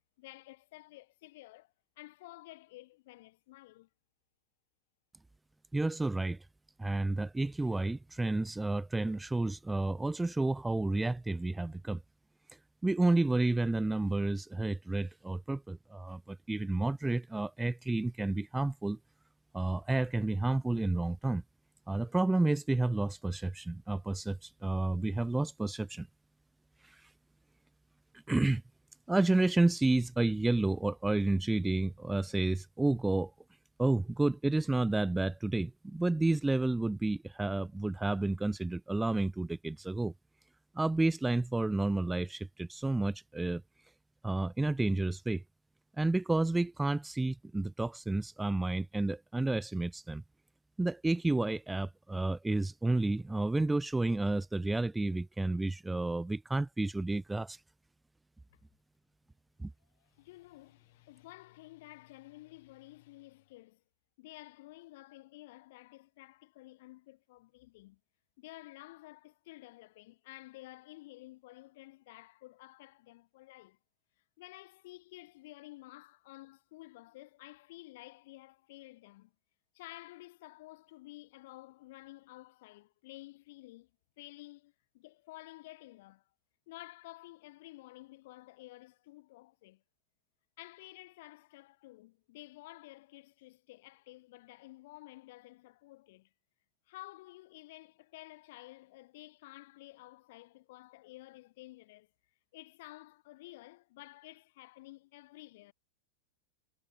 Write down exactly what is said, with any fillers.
when it's severe, severe and forget it when it's mild. You're so right. And the A Q I trends uh, trend shows uh, also show how reactive we have become. We only worry when the numbers hit red or purple. Uh, but even moderate uh, air clean can be harmful. Uh, air can be harmful in long term. Uh, the problem is we have lost perception. Uh, percep- uh, we have lost perception. Our generation sees a yellow or orange reading or says, "Oh, go, oh, good, it is not that bad today." But these levels would be have, would have been considered alarming two decades ago. Our baseline for normal life shifted so much uh, uh, in a dangerous way, and because we can't see the toxins, our mind and underestimates them. The A Q I app uh, is only a window showing us the reality we can vis- uh, we can't visually grasp. You know, one thing that genuinely worries me is kids. They are growing up in air that is practically unfit for breathing. Their lungs are still developing and they are inhaling pollutants that could affect them for life. When I see kids wearing masks on school buses, I feel like we have failed them. Childhood is supposed to be about running outside, playing freely, failing, get, falling, getting up, not coughing every morning because the air is too toxic. And parents are stuck too. They want their kids to stay active, but the environment doesn't support it. How do you even tell a child uh, they can't play outside because the air is dangerous? It sounds real, but it's happening everywhere.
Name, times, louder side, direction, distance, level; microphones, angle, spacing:
voice 1, 0.2-3.9 60.0-63.8 64.2-68.0 68.4-73.8 74.4-79.3 79.7-83.9 84.2-86.2 86.7-89.8 90.6-96.3 96.9-102.1 102.5-105.7, left 19 dB, 50° left, 5.5 m, -52 dB
voice 2, 5.7-6.4 6.8-12.0 12.8-19.0 19.5-21.4 21.9-26.1 26.8-27.0 28.3-28.6 29.1-33.3 33.8-40.1 40.7-43.6 44.2-45.4 46.0-50.2 50.8-57.6 59.6-59.7, right 2 dB, 5° right, 0.8 m, -30 dB
figure-of-eight pair, 90°, 0 cm